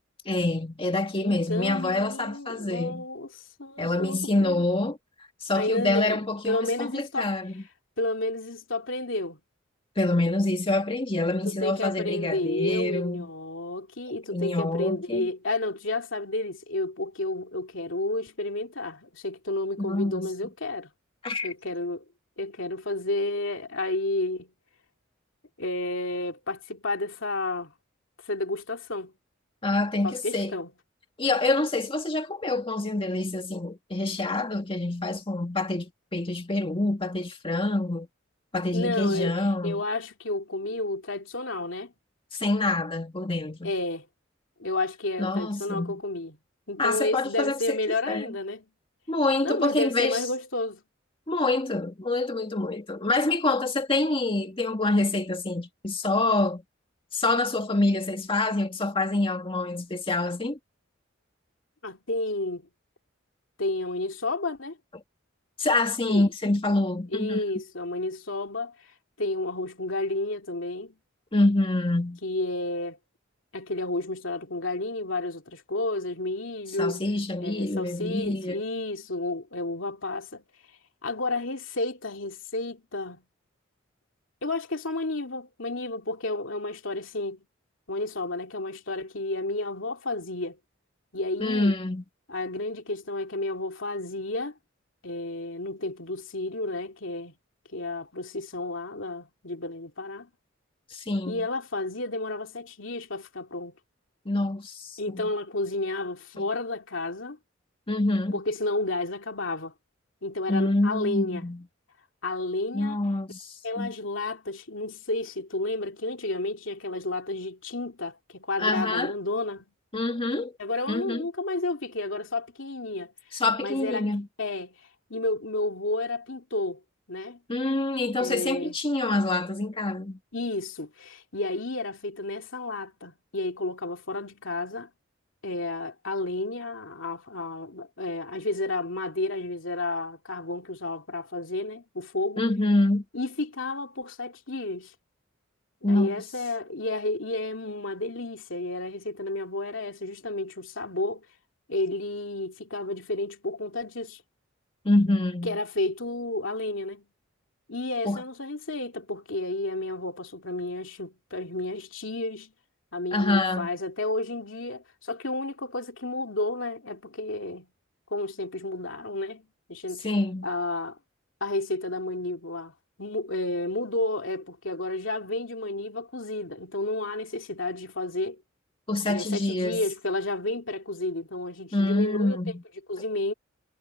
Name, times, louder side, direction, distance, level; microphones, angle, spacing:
voice 1, 0.3-3.0 3.8-5.0 5.4-7.6 10.0-13.3 14.3-15.3 19.8-20.3 21.2-21.5 29.6-30.5 31.2-38.1 38.5-39.8 42.3-43.7 45.2-45.9 46.8-47.8 48.1-48.3 49.1-50.2 51.3-56.6 57.1-60.6 65.6-67.4 71.3-72.2 76.8-78.6 91.4-92.0 100.9-101.5 104.3-105.2 106.4-106.5 107.9-108.4 110.5-111.6 112.7-113.9 118.6-119.1 119.9-120.5 120.9-121.3 123.3-124.3 127.5-130.2 142.4-143.0 145.8-146.2 154.9-155.6 158.0-158.2 163.1-163.7 170.0-170.5 178.9-179.8 181.7-182.6, left 2 dB, 25° left, 1.8 m, -26 dB
voice 2, 1.2-4.7 5.5-7.3 8.0-9.4 11.4-20.9 21.4-22.0 22.4-24.5 25.6-27.7 28.2-29.1 30.0-30.7 38.7-39.4 39.6-41.9 43.6-44.1 44.6-46.4 46.7-48.6 49.4-50.8 61.8-62.7 63.6-64.8 66.1-66.3 67.1-68.7 69.2-70.9 72.2-73.0 73.5-77.0 77.4-80.4 81.0-83.2 84.4-87.4 87.9-90.6 91.1-91.7 92.3-94.6 95.0-97.3 97.7-100.3 101.3-103.8 105.0-107.4 108.3-109.7 110.2-111.5 112.2-113.0 113.6-119.7 120.6-123.1 123.6-124.1 124.4-124.8 125.1-126.8 127.1-127.4 128.2-128.7 130.3-134.9 135.4-142.4 143.1-144.9 145.8-151.2 151.7-154.2 155.4-157.1 157.7-162.5 162.9-167.7 168.1-170.1 170.4-171.0 171.4-172.7 173.0-178.4 179.1-182.4 182.9-183.3, left 2 dB, 70° left, 2.9 m, -31 dB
head